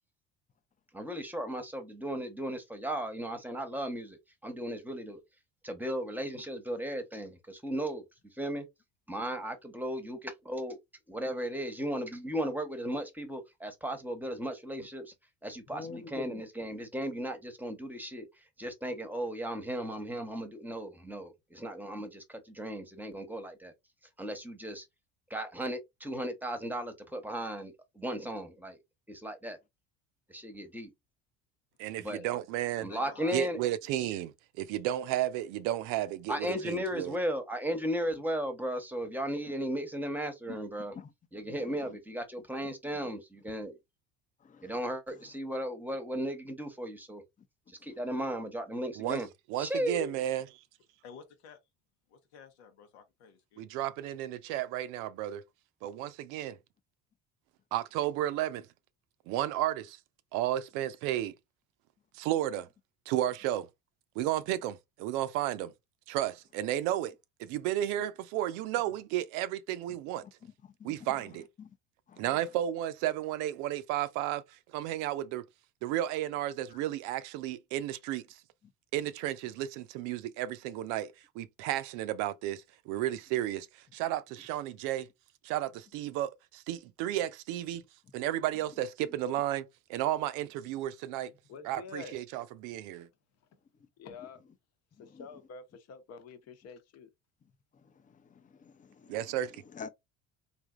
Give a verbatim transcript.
I'm really short myself to doing it, doing this for y'all. You know what I'm saying? I love music. I'm doing this really to to build relationships, build everything. Cause who knows? You feel me? Mine, I could blow, you could blow, whatever it is. You wanna you wanna work with as much people as possible, build as much relationships as you possibly can in this game. This game, you're not just gonna do this shit just thinking, oh yeah, I'm him, I'm him, I'm gonna do no, no. It's not gonna I'm gonna just cut your dreams. It ain't gonna go like that. Unless you just got hundred, two hundred thousand dollars to put behind one song. Like it's like that. The shit get deep. And if but you don't, man, locking get in with a team. If you don't have it, you don't have it. Get I with engineer a team, as well. I engineer as well, bro. So if y'all need any mixing and mastering, bro, you can hit me up. If you got your plain stems, you can. It don't hurt to see what what what a nigga can do for you. So just keep that in mind. I'm gonna drop them links once, again. Once Jeez. again, man. Hey, what's the cat? What's the cash out, bro? So I can pay this. We dropping it in the chat right now, brother. But once again, October eleventh, one artist, all expense paid, Florida, to our show. We're going to pick them, and we're going to find them. Trust. And they know it. If you've been in here before, you know we get everything we want. We find it. nine four one, seven one eight, one eight five five. Come hang out with the, the real A and Rs that's really actually in the streets, in the trenches, listen to music every single night. We passionate about this. We're really serious. Shout out to Shawnee J. Shout out to Steve, uh, Steve, three X Stevie, and everybody else that's skipping the line, and all my interviewers tonight. What's I appreciate y'all for being here. Yeah, for sure, bro. For sure, bro. We appreciate you. Yes, sir.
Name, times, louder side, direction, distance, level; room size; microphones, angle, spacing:
voice 1, 0.9-5.2 5.6-8.0 8.3-8.7 9.1-10.8 11.1-15.1 15.4-18.3 18.6-23.7 24.2-24.8 25.3-28.8 29.1-29.6 30.3-30.9 32.0-32.2 32.8-33.6 36.3-40.9 41.3-43.7 44.6-47.2 47.7-49.3 49.6-50.2, equal, 5° right, 1.0 m, -36 dB
voice 2, 15.7-16.4 39.4-39.5 40.5-41.1 41.4-42.0 44.4-45.4 47.4-47.5 47.8-48.0 70.2-71.8 72.1-72.5 76.7-76.8 78.6-78.7 88.0-88.1 88.7-88.8 95.0-95.4 97.7-99.9, left 6 dB, 25° left, 0.6 m, -49 dB
voice 3, 31.8-32.9 33.3-37.2 49.0-49.2 49.5-50.5 53.6-55.4 55.8-56.6 57.7-58.7 59.3-60.0 60.3-61.3 62.1-62.7 63.1-63.7 64.2-65.7 66.1-67.1 67.4-70.2 70.8-71.4 72.2-75.4 75.8-78.4 78.9-83.7 83.9-85.1 85.4-87.8 88.1-89.6 89.9-91.3 91.6-93.1 99.1-99.6, right 13 dB, 70° right, 0.5 m, -33 dB
voice 4, 32.9-33.6 33.8-34.0 51.0-51.6 52.1-53.7, left 6 dB, 90° left, 0.9 m, -52 dB
voice 5, 91.5-92.2 94.0-94.4 95.0-97.1, left 5 dB, 50° left, 0.9 m, -47 dB
3.4 x 2.7 x 2.4 m
hypercardioid pair, 75°, 32 cm